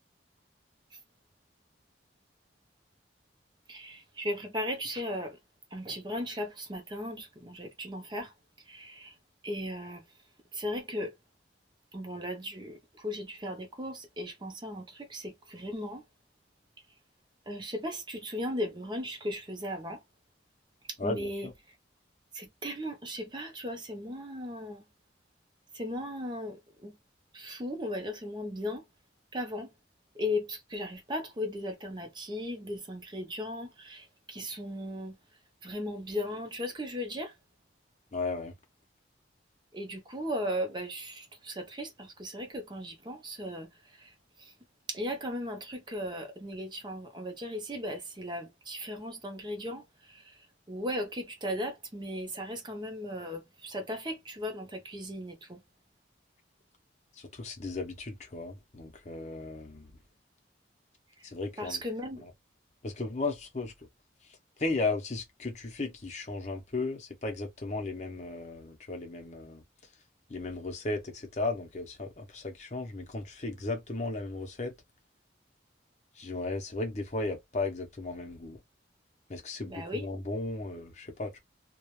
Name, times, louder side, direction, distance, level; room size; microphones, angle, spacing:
voice 1, 3.7-5.4 5.7-8.3 8.6-9.2 9.4-10.1 10.5-11.1 11.9-16.0 17.5-20.0 21.0-21.5 22.3-24.8 25.7-27.0 27.3-28.8 29.3-29.7 30.1-35.2 35.6-37.3 39.7-44.1 44.4-44.5 44.9-50.4 50.7-55.6 61.2-61.3 61.6-62.3 79.6-80.1, left 1 dB, 25° right, 0.6 m, -37 dB
voice 2, 21.0-21.5 38.1-38.5 57.1-60.0 61.2-61.8 62.2-62.3 62.8-63.9 64.6-69.6 70.3-74.7 76.2-78.6 79.3-81.4, left 3 dB, 40° left, 0.7 m, -35 dB
2.3 x 2.1 x 3.0 m
head